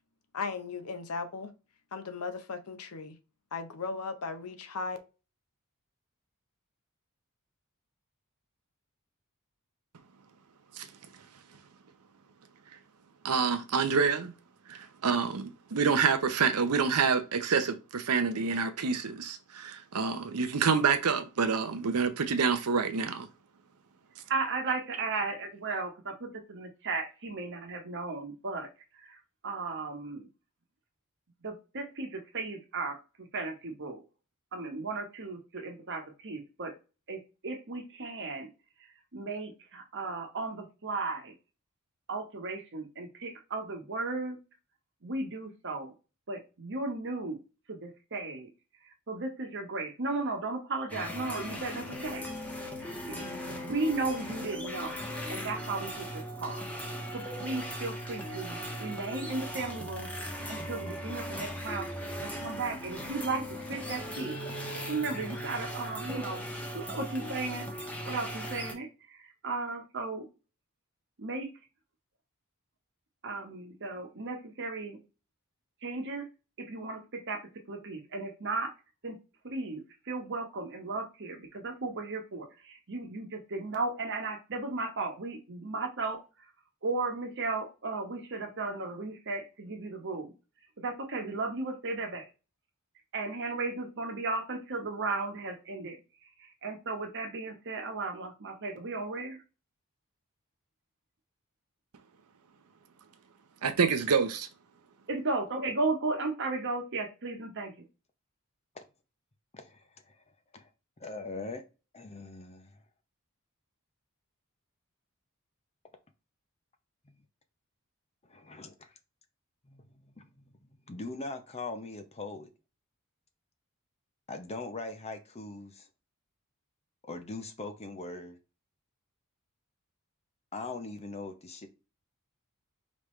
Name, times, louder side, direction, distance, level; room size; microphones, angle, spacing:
voice 1, 0.3-1.5 1.9-3.2 3.5-5.0, left 4 dB, 80° left, 0.7 m, -36 dB
voice 2, 13.2-14.3 14.7-23.3 103.6-104.5, right 5 dB, 75° right, 0.7 m, -27 dB
voice 3, 24.3-28.7 28.9-29.2 29.4-30.3 31.4-34.0 34.5-36.7 37.1-37.2 37.4-38.5 39.1-41.3 42.1-44.4 45.0-45.9 46.3-47.4 47.7-48.5 48.8-52.3 52.6-55.0 55.3-56.7 57.1-61.9 62.2-66.4 66.7-67.7 68.1-70.3 71.2-71.5 73.2-75.0 75.8-76.3 76.6-77.4 77.7-78.7 79.0-79.2 79.4-86.2 86.8-90.3 90.8-92.2 93.1-96.0 96.4-99.4 105.1-107.7, right 3 dB, 55° right, 1.2 m, -35 dB
sound 1, 50.9-68.7, equal, 5° left, 1.0 m, -38 dB
voice 4, 109.5-110.2 110.5-110.7 111.0-111.6 111.9-112.8 118.3-118.9 119.7-120.6 120.9-122.5 124.3-125.9 127.0-128.4 130.5-131.7, left 3 dB, 30° left, 0.7 m, -41 dB
5.2 x 3.1 x 3.2 m
head